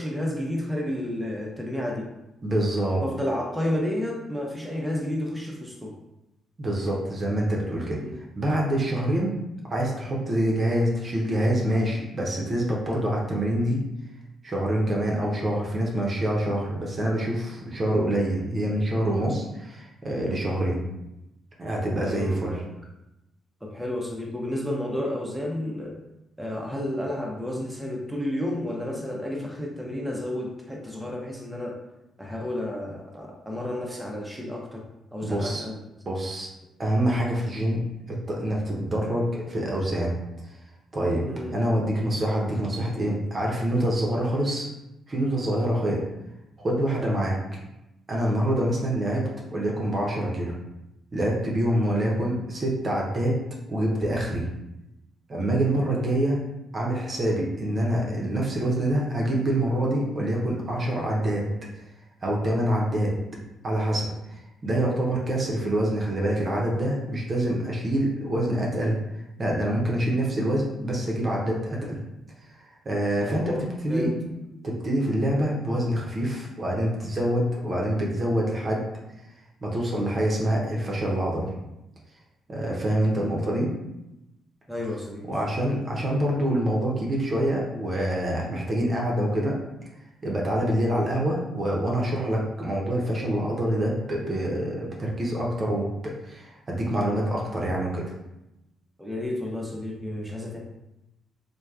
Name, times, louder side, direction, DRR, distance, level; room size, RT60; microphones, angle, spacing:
voice 1, 0.0-2.1 3.0-5.9 8.0-8.2 22.0-22.7 23.6-25.9 26.4-31.8 32.2-34.8 35.1-35.8 41.3-41.5 45.6-46.0 73.2-74.1 84.7-85.5 99.0-100.6, left 1 dB, 5° right, -2 dB, 0.7 m, -31 dB
voice 2, 2.4-3.0 6.6-8.0 8.3-9.4 9.7-13.8 14.4-20.8 21.6-22.5 35.2-35.6 36.1-36.5 36.8-40.1 40.9-41.2 41.5-44.7 45.1-46.0 46.6-47.4 48.1-49.2 49.5-50.5 51.1-53.4 53.7-54.5 55.3-56.4 56.7-61.5 62.2-63.1 63.6-69.0 69.4-72.0 72.8-73.6 73.8-74.1 74.6-78.8 79.6-81.5 82.5-83.7 85.3-89.6 90.2-98.1, right 1 dB, 40° right, -3 dB, 0.7 m, -26 dB
3.1 x 2.2 x 2.4 m, 0.90 s
hypercardioid pair, 45°, 0 cm